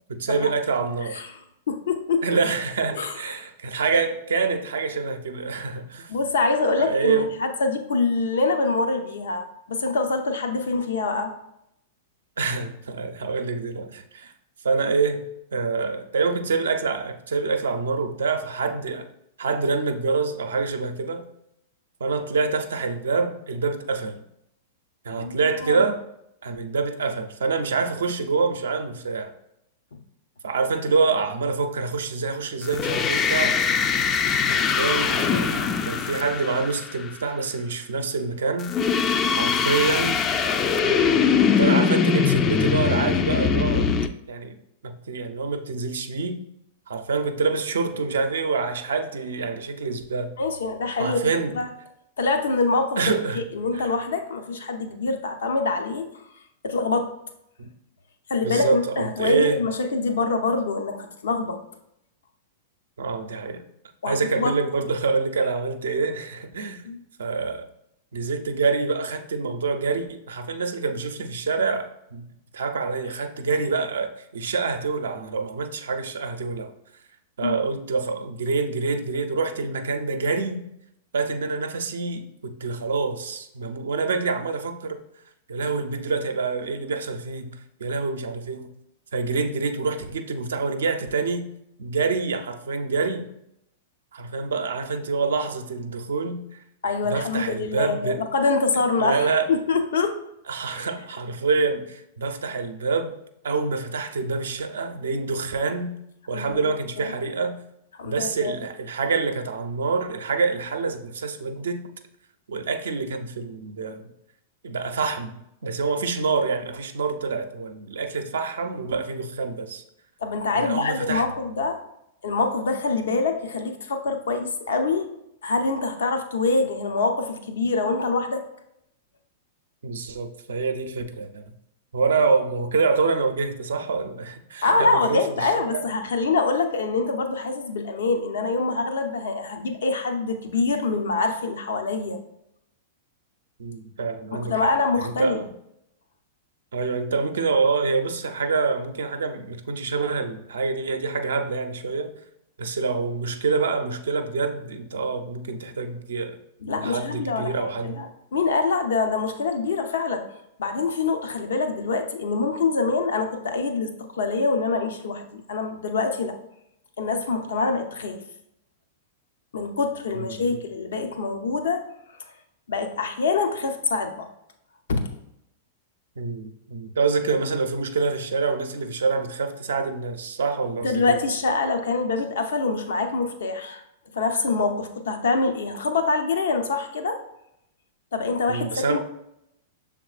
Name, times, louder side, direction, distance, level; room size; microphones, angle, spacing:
voice 1, 0.1-1.2 2.2-6.1 6.8-7.3 12.4-14.3 14.6-15.2 15.5-19.1 19.4-21.3 22.0-24.2 25.0-26.0 26.4-29.3 30.4-33.6 34.5-38.7 39.3-40.2 40.8-43.9 44.3-44.6 44.8-46.3 46.9-50.3 51.0-51.6 53.0-53.5 53.7-53.9 57.6-57.7 58.4-59.6 63.0-63.6 64.0-66.8 67.2-67.7 68.1-72.3 72.5-76.7 77.4-80.6 81.1-85.0 85.5-88.7 89.1-91.4 91.8-93.3 94.1-96.4 97.0-98.2 99.0-99.5 100.5-103.2 103.4-105.9 106.3-107.6 108.0-111.9 112.5-114.1 114.6-119.8 120.5-121.2 129.8-131.4 131.9-135.9 143.6-145.5 146.7-152.1 152.6-156.4 156.8-158.0 170.1-170.6 176.2-181.2 188.5-189.0, right 4 dB, 75° right, 0.5 m, -26 dB
voice 2, 1.1-2.2 3.0-3.1 6.1-11.3 25.2-25.8 50.4-51.3 51.5-51.7 52.2-56.2 56.6-57.1 58.3-61.6 64.0-64.5 66.8-67.0 77.4-77.6 96.8-100.2 100.7-100.9 106.3-106.6 107.0-107.1 108.0-108.6 120.2-121.8 122.2-125.1 125.4-128.4 134.6-142.2 144.3-145.4 156.6-158.1 158.3-160.2 160.6-166.4 167.0-168.2 169.5-171.9 172.7-174.3 174.9-175.1 180.8-183.8 184.1-187.2 188.1-189.0, left 3 dB, 75° left, 0.6 m, -25 dB
sound 1, 32.6-37.1 38.6-44.1, left 6 dB, 30° left, 0.3 m, -22 dB
6.3 x 3.5 x 2.4 m
hypercardioid pair, 110°, 0 cm